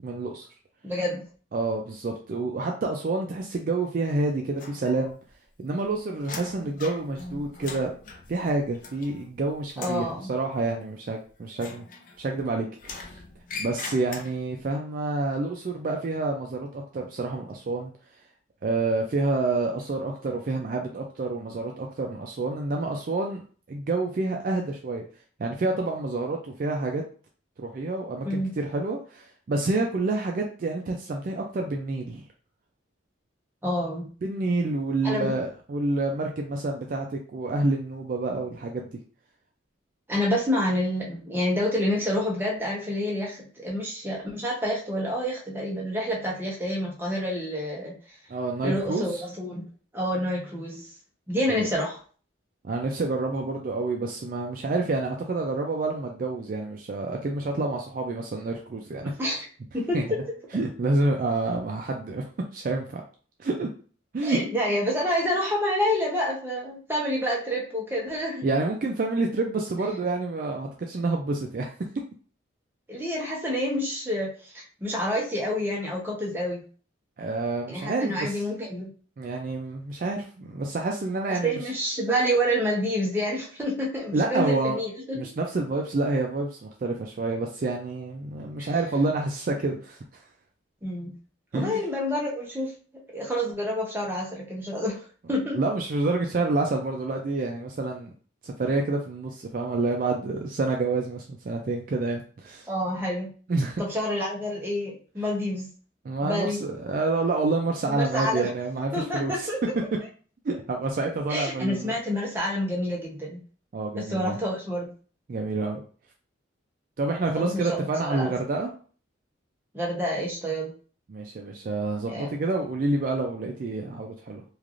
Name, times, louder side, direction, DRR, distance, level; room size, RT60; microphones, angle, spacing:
voice 1, 0.0-0.5 1.5-5.2 5.6-7.9 8.3-11.8 12.2-13.2 13.6-17.9 18.6-25.0 25.4-27.0 27.6-32.2 34.2-38.9 48.3-49.2 51.5-51.7 52.6-59.1 59.9-60.0 60.5-62.2 62.5-63.0 63.4-63.7 64.1-64.4 68.4-71.7 77.2-78.4 79.2-81.6 84.1-84.8 85.1-90.2 91.5-91.8 95.5-98.1 98.4-102.7 103.5-103.8 106.0-109.5 110.4-111.9 113.7-114.4 115.3-115.8 117.0-118.7 121.1-124.4, right 2 dB, 45° right, 2 dB, 0.3 m, -28 dB
voice 2, 0.8-1.2 9.8-10.3 28.2-28.5 33.6-34.1 35.0-35.3 40.1-48.2 48.6-49.7 49.9-50.9 51.3-52.0 59.2-59.4 59.7-60.2 64.2-68.4 72.9-76.7 77.7-78.9 81.3-85.3 88.6-88.7 90.8-91.1 91.5-92.7 93.1-95.0 95.3-95.6 102.7-103.3 103.8-105.7 106.2-106.6 107.9-108.5 108.9-109.6 111.3-113.4 114.0-114.9 117.4-118.3 119.7-120.7 122.1-122.3, equal, 10° right, -3 dB, 0.7 m, -28 dB
sound 1, 4.6-5.3 5.6-9.4 9.7-10.1 11.5-12.4 12.8-14.6, left 4 dB, 40° left, 0.4 m, -41 dB
3.1 x 2.4 x 2.4 m, 0.41 s
head